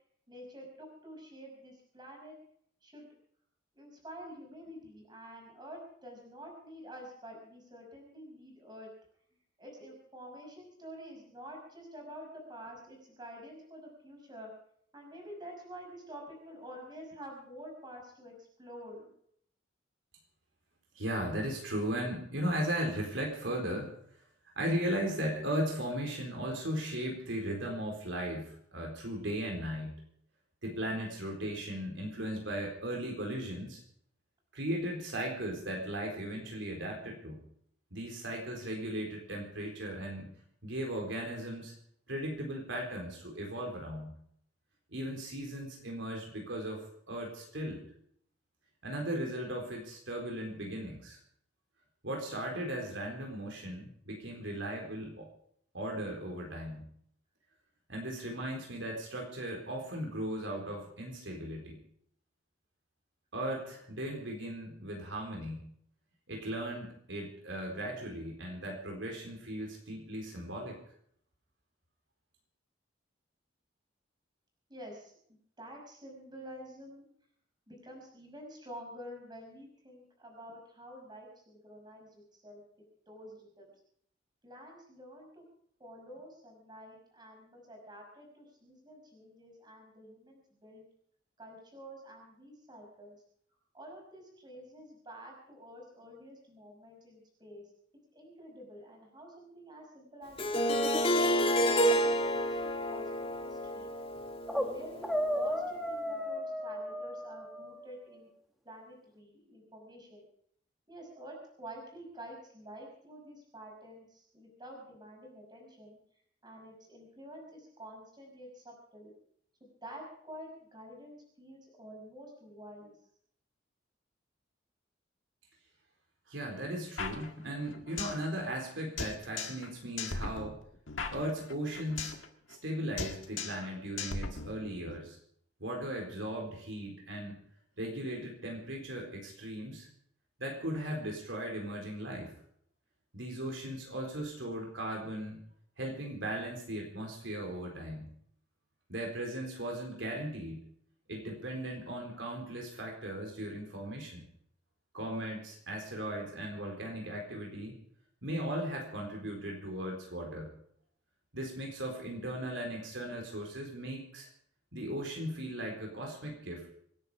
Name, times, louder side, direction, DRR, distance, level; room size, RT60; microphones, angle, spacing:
voice 1, 0.3-2.3 2.8-3.1 3.7-8.9 9.6-14.5 14.9-19.1 74.7-75.1 75.6-77.0 77.7-82.6 83.1-83.7 84.4-85.4 85.8-90.8 91.4-93.2 93.7-97.7 98.1-100.8 101.2-103.9 104.5-108.3 108.6-110.3 110.9-116.0 116.4-119.1 119.6-123.0, equal, 20° right, 0 dB, 5.9 m, -49 dB
voice 2, 20.9-23.9 24.6-30.0 30.6-33.8 34.5-37.4 37.9-40.3 40.6-41.7 42.1-44.1 44.9-47.8 48.8-51.2 52.0-55.3 55.7-56.9 57.9-61.8 63.3-65.7 66.3-70.8 126.3-130.6 131.1-132.2 132.5-135.2 135.6-137.4 137.8-139.9 140.4-142.3 143.1-145.4 145.8-148.1 148.9-150.6 151.1-154.2 154.9-157.8 158.2-160.5 161.3-164.3 164.7-166.7, right 1 dB, 75° right, 0 dB, 4.1 m, -37 dB
Harp, 100.4-105.3, equal, 30° left, 1.8 m, -29 dB
sound 1, 104.5-104.7 105.0-107.8, equal, ahead, 1.6 m, -34 dB
sound 2, 127.0-128.3 128.5-128.6 129.0-129.7 130.0-132.3 132.5-132.7 133.0-133.7 134.0-135.0, left 4 dB, 80° left, 1.7 m, -38 dB
26.5 x 9.8 x 4.9 m, 0.67 s
head